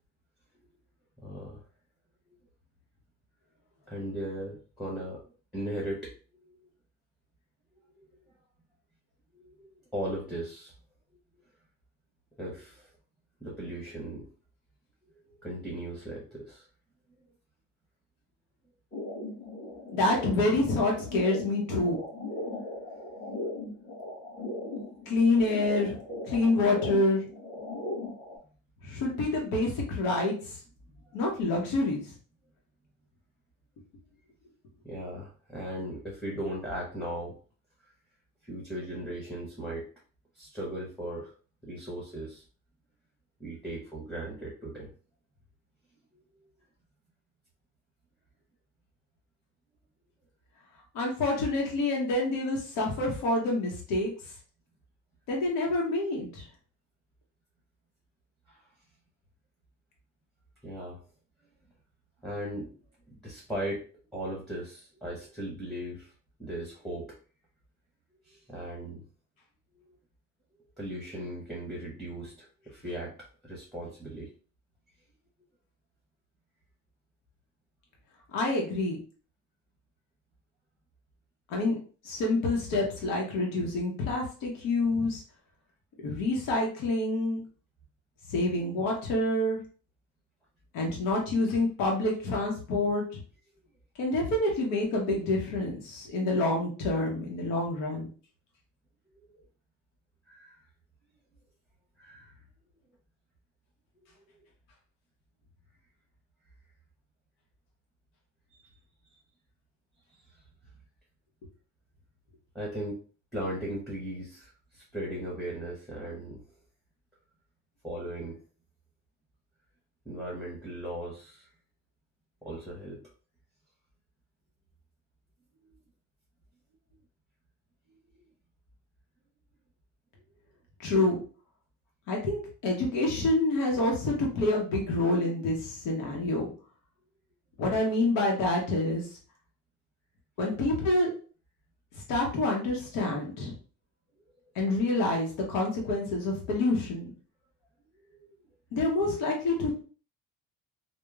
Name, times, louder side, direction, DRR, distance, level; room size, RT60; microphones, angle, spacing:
voice 1, 1.2-1.6 3.9-5.2 5.5-6.7 7.8-8.1 9.3-10.7 12.4-12.9 13.4-14.3 15.4-16.7 34.8-37.3 38.4-39.9 40.3-41.3 41.6-42.4 43.4-44.9 46.1-46.2 58.5-58.6 60.6-61.0 62.2-62.7 63.2-63.9 64.1-66.1 66.4-67.2 68.2-69.0 69.8-70.0 70.8-74.3 99.1-99.4 100.3-100.6 102.0-102.3 108.6-108.7 110.1-110.2 112.5-113.0 113.3-116.4 117.8-118.4 120.0-121.5 122.4-123.0 125.6-125.8 127.9-128.0 148.1-148.3, right 1 dB, ahead, -3 dB, 0.9 m, -38 dB
sound 1, 18.9-28.4, left 2 dB, 35° left, 1.1 m, -38 dB
voice 2, 19.9-22.0 25.1-26.0 26.3-27.3 28.8-30.6 31.1-32.1 50.9-54.1 55.3-56.4 78.3-79.0 81.5-81.8 82.0-85.2 86.0-87.4 88.3-89.6 90.7-93.0 94.0-98.1 130.8-131.2 132.1-136.5 137.6-139.1 140.4-141.1 142.1-143.5 144.5-147.1 148.7-149.7, left 2 dB, 85° left, -1 dB, 0.9 m, -27 dB
2.9 x 2.1 x 2.3 m, 0.39 s
cardioid pair, 90°, 33 cm